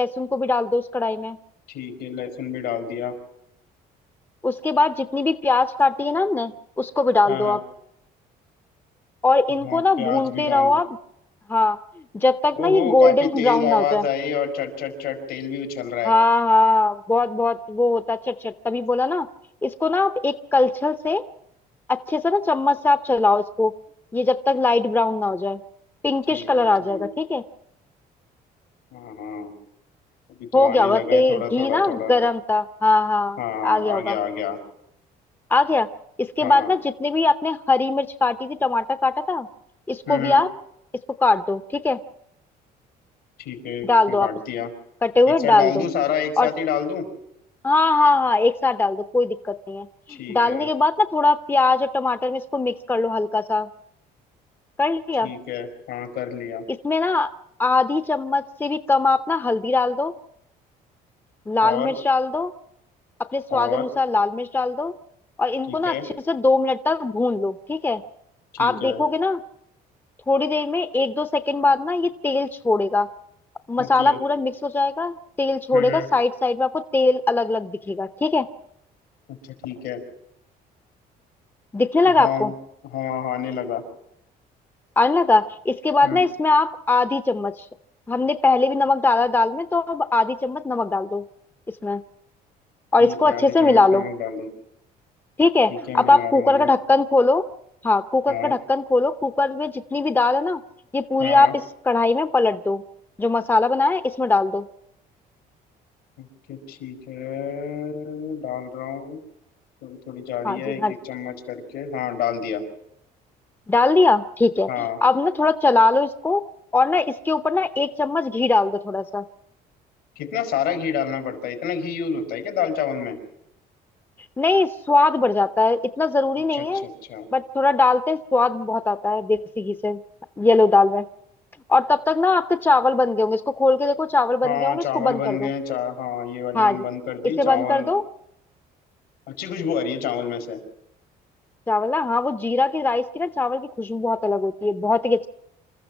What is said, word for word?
लहसुन को भी डाल दो उस कढ़ाई में। ठीक है, लहसुन भी डाल दिया। उसके बाद जितनी भी प्याज काटी है ना हमने, उसको भी डाल हाँ दो हाँ आप। और इनको हाँ, ना प्याज भी भूनते डाल रहो दी। आप। हाँ, जब तक ना ये ओहो, काफी गोल्डन तेज ब्राउन ना हो आवाज जाए। आई और चट चट चट तेल भी उछल रहा है। हाँ हाँ, बहुत बहुत वो होता है चट चट, तभी बोला ना। इसको ना आप एक कलछल से अच्छे से ना चम्मच से आप चलाओ इसको, ये जब तक लाइट ब्राउन ना हो जाए, पिंकिश ठीक कलर है आ जाएगा, ठीक ठीक है। हाँ हाँ, अभी तो हो गया आने होगा लगा ते है थोड़ा घी थोड़ा ना थोड़ा। गर्म था। हाँ हाँ, आ हाँ, गया आ होगा। गया आ गया। आ गया। इसके बाद ना हाँ जितने भी आपने हरी मिर्च काटी थी, टमाटर काटा था, इसको भी हम्म, आप इसको काट दो, ठीक है। ठीक है, डाल इसको दो आप काट इसको, दिया। कटे हुए एक साथ डाल डाल दो। दूं सारा, एक और साथ ही डाल दूं? हाँ हाँ हाँ, एक साथ डाल दो, कोई दिक्कत नहीं है। ठीक है। डालने के बाद ना थोड़ा प्याज और टमाटर में इसको मिक्स कर लो हल्का सा। कर लिया। ठीक है, हाँ कर लिया। इसमें ना आधी चम्मच से भी कम आप ना हल्दी डाल दो, लाल और मिर्च डाल दो, अपने स्वाद और अनुसार लाल मिर्च डाल दो। और इनको ठीक ना है। अच्छे से दो मिनट तक भून लो, ठीक है। आप ठीक है। देखोगे ना थोड़ी देर में, एक दो सेकंड बाद ना ये तेल छोड़ेगा, ओके। मसाला पूरा मिक्स हो जाएगा, तेल छोड़ेगा, हम्म। साइड साइड में आपको तेल अलग अलग दिखेगा, ठीक है। अच्छा ठीक है। दिखने लगा हाँ आपको? हाँ, आने लगा। आने लगा। इसके बाद ना हम्म। इसमें आप आधी चम्मच, हमने पहले भी नमक डाला दाल में, तो अब आधी चम्मच नमक डाल दो इसमें, और ठीक इसको है, अच्छे आधी से मिला चम्मच लो, नमक डाल दी। ठीक है। ठीक है, अब आप मिला रहा कुकर का हूँ। ढक्कन खोलो। हाँ, कुकर का हाँ ढक्कन खोलो। कुकर में जितनी भी दाल है ना, ये पूरी आप इस हाँ। कढ़ाई में पलट दो, जो मसाला बनाया है इसमें डाल दो। ओके ठीक है, डाल रहा हूँ। थोड़ी थोड़ी जा हाँ रही है, जी, एक हाँ। एक चम्मच करके। हाँ, डाल दिया। डाल दिया, ठीक है। हाँ अब ना थोड़ा चला लो इसको, और ना इसके ऊपर ना एक चम्मच घी डाल दो थोड़ा सा। कितना सारा घी डालना पड़ता है? इतना घी यूज होता है क्या दाल चावल में? नहीं, स्वाद बढ़ जाता है, इतना जरूरी अच्छा नहीं है, अच्छा अच्छा। बट थोड़ा डालते हैं, स्वाद बहुत आता है देसी घी से येलो दाल में। और तब तक ना आपके चावल बन गए होंगे, इसको खोल के देखो, चावल बन गए हाँ, होंगे, इसको चावल बंद कर बन गए दो। हैं। चा हाँ, ये वाली हाँ मैंने जी, बंद कर दी इसे बंद कर चावल। दो। अच्छी खुशबू आ रही है चावल में से। चावल ना, हाँ, वो जीरा की राइस की ना चावल की खुशबू बहुत अलग होती है, बहुत ही अच्छी।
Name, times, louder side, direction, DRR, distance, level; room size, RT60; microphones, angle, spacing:
voice 1, 0.0-1.4 4.4-7.6 9.2-10.9 11.5-14.0 16.0-19.3 19.6-21.2 21.9-23.7 24.1-25.6 26.0-27.4 30.5-34.2 35.5-35.9 36.2-39.5 39.9-40.5 41.2-42.0 43.8-44.3 45.0-45.8 46.4-46.5 47.6-53.7 54.8-55.3 56.8-57.3 57.6-60.1 61.5-62.5 63.3-64.9 65.4-66.0 66.3-68.0 68.6-69.4 70.3-73.1 73.7-78.5 81.7-82.5 85.0-87.5 88.1-91.2 91.8-92.0 92.9-94.0 95.4-97.4 97.8-100.6 100.9-101.5 101.9-102.8 103.2-104.6 110.4-110.9 113.7-116.4 116.7-119.2 124.4-126.9 127.3-130.0 130.4-131.0 131.7-135.5 136.5-136.8 137.4-138.0 141.7-145.3, left 3 dB, 10° left, 11 dB, 0.7 m, -20 dB
voice 2, 1.7-3.1 7.3-7.6 9.6-10.8 12.5-16.1 26.3-27.1 28.9-29.5 30.3-32.1 33.4-34.6 36.4-36.7 40.1-40.4 43.4-44.7 45.3-47.1 50.1-50.7 55.2-56.6 61.6-61.9 63.5-63.9 65.7-66.1 68.5-69.0 73.8-74.2 75.7-76.1 79.3-79.4 79.6-80.0 82.0-82.5 82.8-83.8 86.0-86.2 93.0-94.5 95.7-96.7 98.3-98.5 101.2-101.5 106.2-109.2 109.8-112.6 114.7-115.0 120.2-123.2 126.6-127.3 134.4-137.9 139.3-140.6, left 8 dB, 90° left, 6 dB, 5.1 m, -28 dB
27.0 x 14.0 x 7.3 m, 0.78 s
cardioid pair, 110°, 17 cm